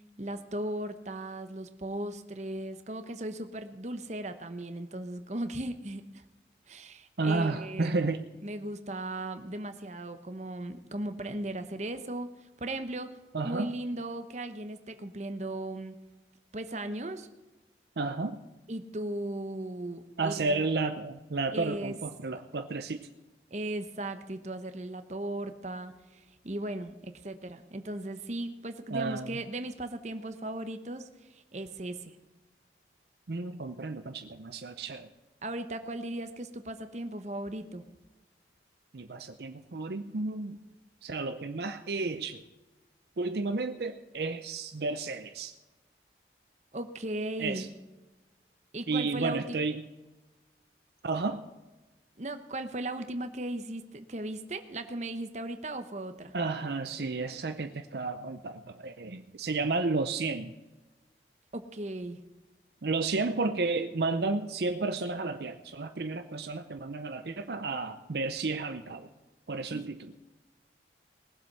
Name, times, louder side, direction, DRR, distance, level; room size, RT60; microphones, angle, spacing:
voice 1, 0.2-6.2 6.7-8.0 8.4-13.1 13.4-16.0 16.5-17.3 18.7-20.7 21.5-22.0 22.3-22.4 23.5-32.2 35.4-37.8 46.7-47.7 48.7-49.6 52.2-56.3 61.5-62.2 69.7-69.8, right 1 dB, 40° right, 9 dB, 1.0 m, -37 dB
voice 2, 7.2-8.3 13.3-13.7 18.0-18.4 20.2-23.1 28.9-29.4 33.3-35.1 38.9-40.6 41.0-42.4 43.2-45.5 47.4-47.7 48.9-49.8 51.0-51.4 56.3-60.6 62.8-69.1 69.5-70.1, right 3 dB, 60° right, 8 dB, 0.6 m, -32 dB
20.0 x 7.7 x 5.5 m, 1.1 s
head